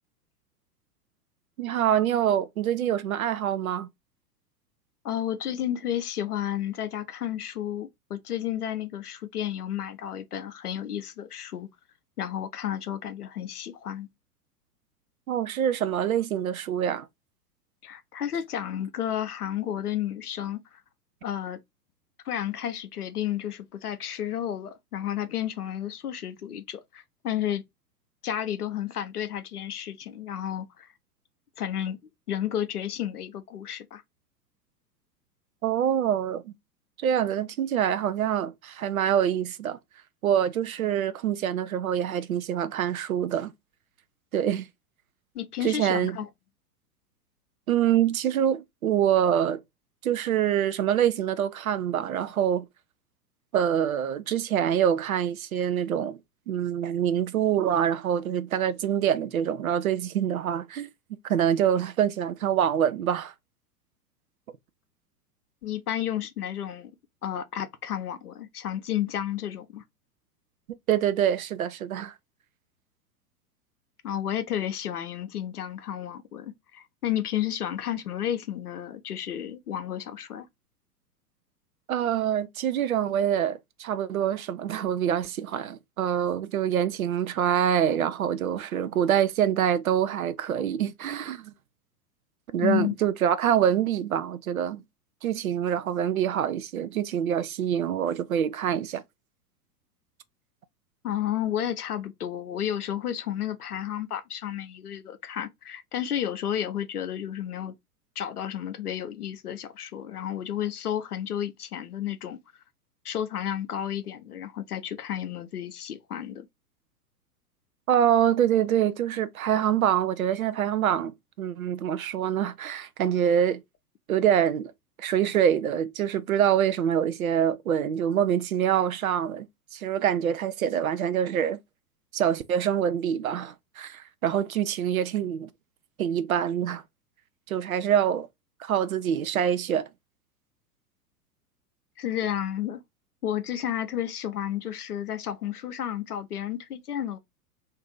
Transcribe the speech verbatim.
你好，你有你最近有什么爱好吗？呃，我最近特别喜欢在家看书。我最近在那个书店有买到一本很有意思的书，然后我看了之后感觉很喜欢。哦，是什么类型的书呀？它是讲一个韩国的女生，呃，突然开始决定就是不再吃肉了，然后她变成了一个素食主义者，但是家里都很反对她这件事情，然后反正人格觉醒的一个故事吧。哦，这样子，听起来好像还蛮有意思的。我就是空闲的时候也还挺喜欢看书的。对，你平之前，时喜欢看？嗯，其实我就是什么类型的都看吧。然后，呃，之前有看一些那种嗯名著啊，然后就是大概经典的这种。然后最近的话，可能就更喜欢看网文吧。你一般用是哪种呃 app 看网文？像晋江这种吗？对对对，是的，是的。啊、我也特别喜欢用晋江看网文。那你平时喜欢看什么类型的就是网络小说呀？呃，其实这种我也差不多什么的，我比较喜欢。呃，就言情、纯爱，然后就是古代、现代都还可以。反正嗯，就主要看文笔吧，我觉得剧情，然后文笔好一些，剧情比较吸引我，我就会看一下。啊，我也差不多。我有时候会从那个排行榜上面一个一个看，但是有时候也会觉得就是没有找到什么特别有意思的小说，然后我就会搜很久以前的那种收藏量高一点的，然后再去看有没有自己喜欢的。哦，对对对，就是排行榜，我觉得现在排行榜，嗯，怎么说呢？感觉有点水水的，就是不知道为什么有一些文就莫名其妙上了。其实我感觉他写的完全就是小学生文笔吧，然后剧情也挺挺一般的，就是还是要靠自己筛选。是这样的，我之前还特别喜欢，就是在小红书上找别人推荐的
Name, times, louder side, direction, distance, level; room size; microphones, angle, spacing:
voice 1, 1.6-3.9 15.3-17.1 35.6-36.5 37.0-39.8 40.2-43.5 44.3-44.7 45.6-46.2 47.7-49.6 50.0-52.7 53.5-56.2 56.5-60.9 61.2-63.3 70.9-72.1 81.9-91.5 92.5-94.8 95.2-99.0 117.9-123.6 124.1-124.7 125.0-129.5 129.7-131.6 132.1-135.5 136.0-136.8 137.5-138.3 138.6-139.8, right 9 dB, 60° right, 0.5 m, -25 dB
voice 2, 5.0-11.7 12.2-14.1 17.8-20.6 21.2-21.6 22.2-27.6 28.2-30.9 31.6-32.0 32.3-34.0 45.3-46.3 65.6-66.9 67.2-69.8 74.0-80.5 92.6-92.9 101.0-107.7 108.2-112.4 113.0-116.5 142.0-142.8 143.2-147.2, left 10 dB, 65° left, 0.7 m, -32 dB
2.6 x 2.5 x 3.7 m
figure-of-eight pair, 100°, 48 cm